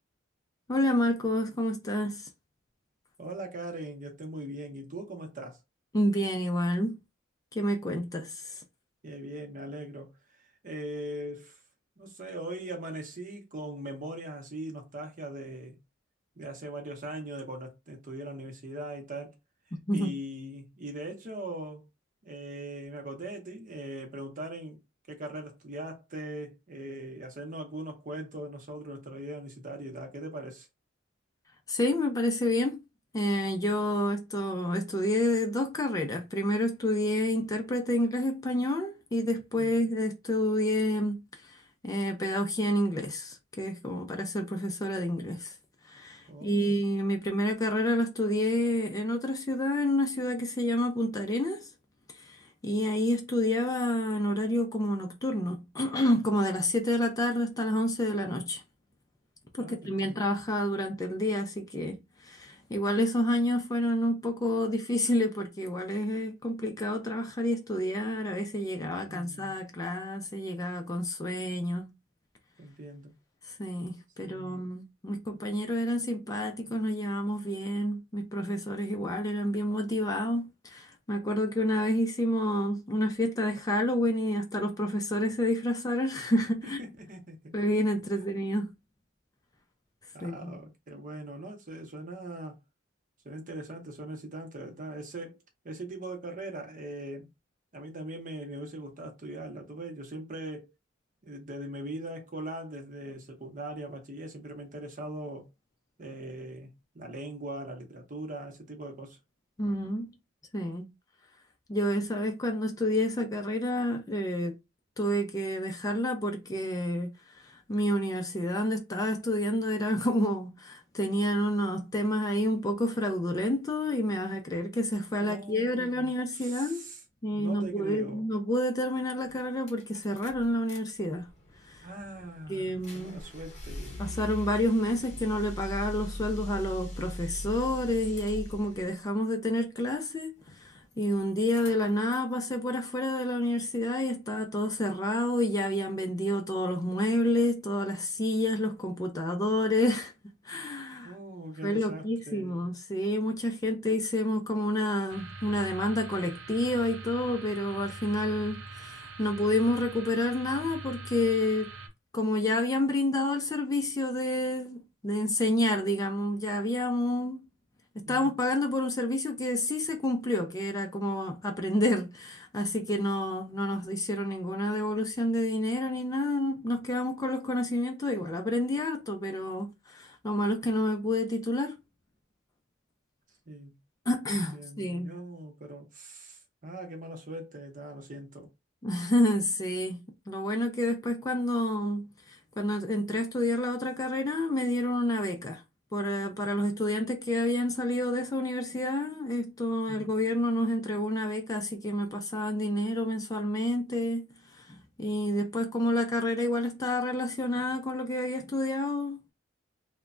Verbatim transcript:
Hola Marcos, ¿cómo estás? Hola Karen, yo estoy muy bien. ¿Y tú cómo estás? Bien, igual. ¿Qué me cuentas? Bien, bien, me alegro. Eh, no sé, hoy amanecí con memorias así, nostalgia de, de hace varios años, de cuando estudié en la universidad y tal. Y, y de hecho, eh, me acordé de ti, eh, preguntar en qué carrera estudiaste, eh, hacernos algunos cuentos de nosotros, nuestra vida universitaria y tal. ¿Qué te parece? Sí, me parece bien. Eh, yo esto, estudié dos carreras. Primero estudié intérprete de inglés-español y después estudié eh, pedagogía en inglés, que es como para ser profesora de inglés. Oh, Y mi primera carrera la estudié en otra ciudad, en una ciudad que se llama Punta Arenas. Y ahí estudiaba en horario como nocturno, como de las siete de la tarde hasta las once de la noche, porque ah, qué también bien. trabajaba durante el día, así que igual esos años fueron un poco difíciles porque igual es complicado trabajar y estudiar, a veces llegaba cansada a clase, llegaba con sueño, Entiendo. sí, pero Sí. mm, mis compañeros eran simpáticos, nos llevábamos bien, mis profesores igual eran bien motivados. Me acuerdo que una vez hicimos una fiesta de Halloween y hasta los profesores se disfrazaron. Fue bien entretenido. Sí. Ah, qué bueno, ¿no? Se- suena, suena interesante, suena excitante, ¿verdad? Ese, ese tipo de carrera, eh, a mí también me, me hubiese gustado estudiarla. Tú ves, yo siempre, eh, desde mi vida escolar, desde secundaria, bachiller, siempre me ha interesado eh, la lengua, la literatura, ese tipo de cosas. Mm, sí. Yo esa vez cuando estudié esa carrera eh, tuve que dejarla porque mi universidad donde estaba estudiando era como, tenían unos temas ahí un poco fraudulentos y me vas a creer que se fue a la quiebra la Oh, universidad y no no te pude, creo. no pude terminar la carrera porque cerraron la universidad. Que, Ah, qué mm, mala suerte. pasaron varios meses que no le pagaban los sueldos a los profesores y ahí como que dejamos de tener clases. Y un día de la nada pasé por afuera de la universidad y estaba todo cerrado y ya habían vendido todos los muebles, todas las sillas, los computadores. Oh, qué Fue desastre. loquísimo, sí, mucha gente hicimos como una, una demanda colectiva y todo, pero al final no pudimos recuperar nada porque como ya habían brindado el servicio de, de enseñar, digamos, ya habíamos, estábamos Ujú. pagando por un servicio que sí se cumplió, que era como aprender, así que no, no nos hicieron ninguna devolución de dinero ni nada, nos quedamos con los conocimientos, igual aprendí harto, pero... Lo malo es que no me pude titular. Sí. Entiendo, Sí, yo, pero, ah, qué mala suerte, tal, lo siento. sí. Lo bueno que después cuando, cuando entré a estudiar la otra carrera me dieron una beca. Por, eh, para los estudiantes que habían salido de esa universidad, esto, el Ujú. gobierno nos entregó una beca, así que me pasaban dinero mensualmente. Y después como la carrera igual estaba relacionada con lo que había estudiado,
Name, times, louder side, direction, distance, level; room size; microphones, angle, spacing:
voice 1, 0.7-2.3 5.9-7.0 7.6-8.6 19.7-20.1 31.7-32.8 33.1-45.5 45.9-51.7 52.2-58.6 59.6-71.9 73.5-86.8 87.5-88.7 90.2-90.5 109.6-110.1 110.5-110.9 111.7-114.6 115.0-126.9 127.2-131.3 131.6-131.9 132.5-133.2 134.0-150.1 150.4-151.2 151.6-161.7 162.1-167.4 168.0-181.8 184.1-185.1 188.8-195.6 195.9-204.3 204.6-209.3, left 1 dB, 20° left, 0.4 m, -29 dB
voice 2, 3.2-5.6 9.0-11.6 12.0-15.8 16.4-19.3 19.9-21.8 22.2-24.8 25.1-30.7 39.6-40.0 46.3-46.8 59.6-60.2 69.1-69.5 72.6-73.1 74.2-74.7 86.8-87.5 90.1-92.6 93.2-95.4 95.6-97.3 97.7-100.7 101.2-105.5 106.0-109.2 125.2-126.1 126.4-127.0 127.3-128.3 131.8-134.0 151.0-152.7 168.0-168.3 183.5-183.8 184.3-188.5 199.9-200.1, right 1 dB, 45° right, 0.8 m, -41 dB
sound 1, 128.8-128.9 129.3-130.8 131.1-138.9 140.4-141.1 141.3-142.3, left 1 dB, 35° left, 0.8 m, -41 dB
sound 2, 155.1-161.9, right 3 dB, 85° right, 0.6 m, -43 dB
3.1 x 2.1 x 2.4 m
head